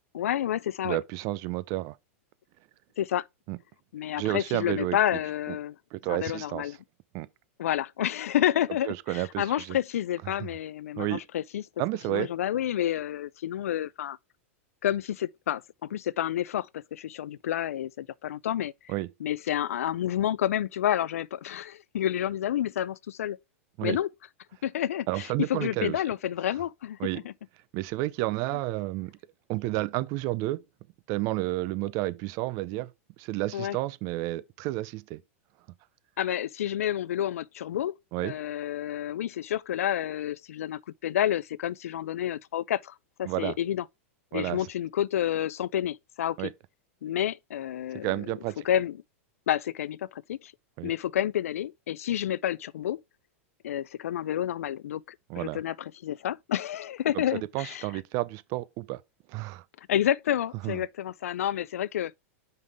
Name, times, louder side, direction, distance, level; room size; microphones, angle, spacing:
voice 1, 0.1-1.0 3.0-3.3 3.9-5.8 6.1-6.8 7.6-11.6 12.1-14.2 14.8-18.7 19.2-23.4 23.8-24.1 24.6-27.0 27.2-27.3 33.5-33.8 36.2-43.8 44.3-46.5 47.0-48.3 48.6-49.0 49.5-50.5 50.8-53.0 53.6-57.9 59.9-62.1, left 11 dB, 85° left, 0.3 m, -29 dB
voice 2, 0.8-2.0 3.5-3.6 4.2-5.0 5.9-6.7 7.1-7.3 8.9-9.8 11.0-11.2 11.8-12.3 18.9-19.1 23.8-24.0 25.1-26.0 27.0-27.2 27.7-29.1 29.5-30.6 31.1-32.9 33.2-35.2 38.1-38.3 43.2-43.6 44.3-44.6 46.4-46.5 47.9-48.6 50.8-50.9 55.3-55.6 57.5-59.0 59.3-59.6 60.6-60.8, right 18 dB, 45° right, 0.5 m, -31 dB
5.5 x 3.8 x 4.8 m
hypercardioid pair, 125°, 8 cm